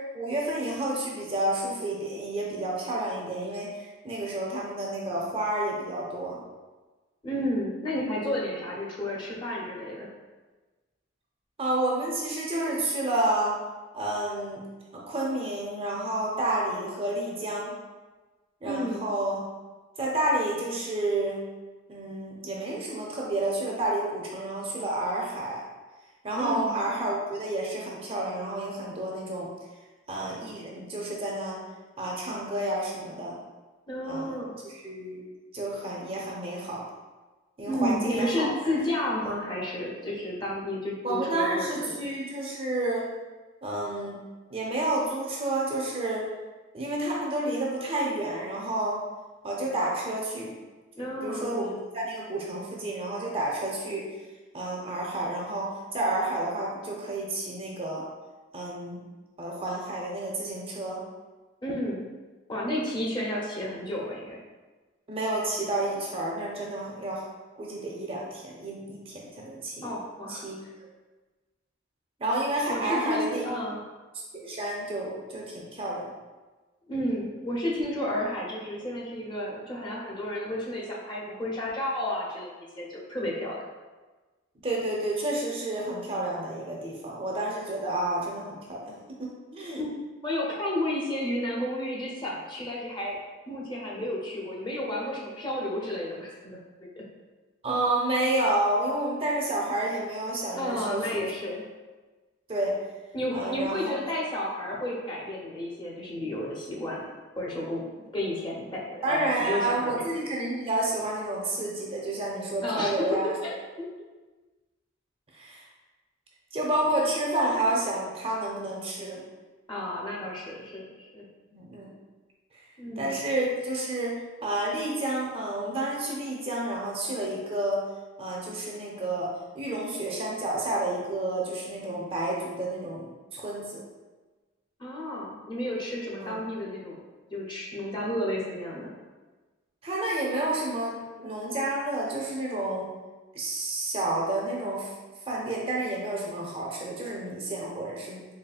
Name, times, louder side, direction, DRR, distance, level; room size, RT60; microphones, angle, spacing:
voice 1, 0.1-6.4 11.6-13.6 13.9-14.6 14.9-17.7 18.6-19.4 20.0-21.5 21.9-25.6 26.2-29.5 30.1-31.6 32.0-33.3 34.1-34.4 34.6-35.2 35.5-36.8 37.6-38.8 39.3-39.4 41.0-43.0 43.6-44.2 44.5-46.3 46.7-49.0 49.4-50.5 51.0-54.1 54.5-58.0 58.5-59.0 59.4-61.0 65.1-67.3 67.6-69.9 70.3-70.6 72.2-73.4 74.3-76.1 84.6-88.9 89.2-89.8 97.6-101.3 102.5-102.7 103.3-104.0 109.0-113.4 115.3-115.7 116.5-119.2 121.5-121.9 123.0-127.8 128.2-129.3 129.5-133.8 136.2-136.4 139.8-142.9 143.3-144.9 145.3-148.3, right 1 dB, 30° right, -3 dB, 0.5 m, -30 dB
voice 2, 7.2-10.1 18.6-19.0 26.4-26.8 33.9-34.5 37.6-42.0 51.0-51.5 61.6-62.0 62.5-64.4 69.8-70.7 72.7-73.8 76.9-83.7 89.8-89.9 90.2-93.2 93.5-97.0 100.5-101.6 103.1-107.0 107.4-107.8 108.1-110.0 112.6-113.2 113.4-113.9 119.7-121.2 122.8-123.1 134.8-137.0 137.3-138.9, left 1 dB, 20° left, -4 dB, 0.7 m, -32 dB
4.1 x 3.1 x 2.3 m, 1.2 s
head